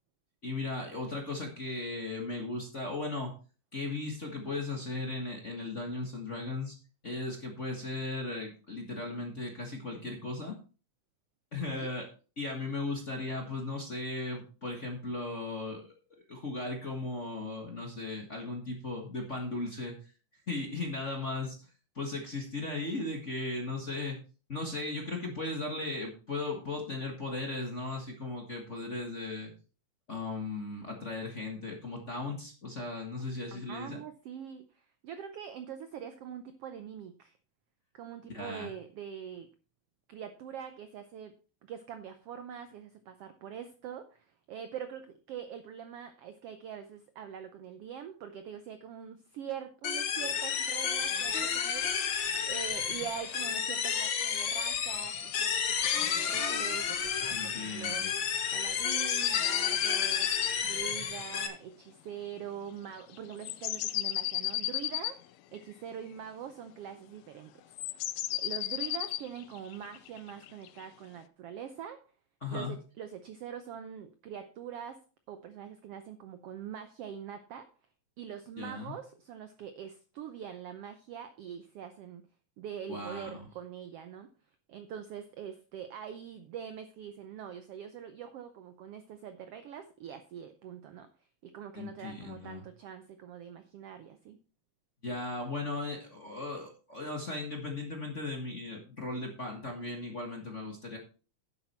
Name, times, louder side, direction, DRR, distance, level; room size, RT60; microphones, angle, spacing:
voice 1, 0.4-3.3 3.7-6.7 7.0-10.6 11.5-12.1 12.4-15.9 16.3-20.1 20.5-21.7 21.9-24.2 24.5-29.5 30.1-34.0 38.3-38.7 57.3-58.1 72.4-72.8 78.6-78.9 82.9-83.5 91.7-92.7 95.0-101.0, left 2 dB, 35° left, 1 dB, 1.4 m, -37 dB
voice 2, 33.5-37.4 37.9-39.5 40.1-41.3 41.6-55.5 55.8-60.3 60.6-65.2 65.5-67.6 68.3-72.0 72.5-75.0 75.3-77.7 78.2-82.2 82.6-84.3 84.7-91.1 91.4-94.4, right 8 dB, 75° right, 9 dB, 1.4 m, -44 dB
sound 1, 49.8-61.5, left 7 dB, 60° left, 1.3 m, -32 dB
sound 2, 55.8-56.2 56.5-56.6 56.9-57.0 57.1-58.3 58.7-60.6 63.1-65.2 67.8-70.8, left 14 dB, 80° left, 1.8 m, -33 dB
10.0 x 8.1 x 4.4 m, 0.36 s
omnidirectional pair, 3.5 m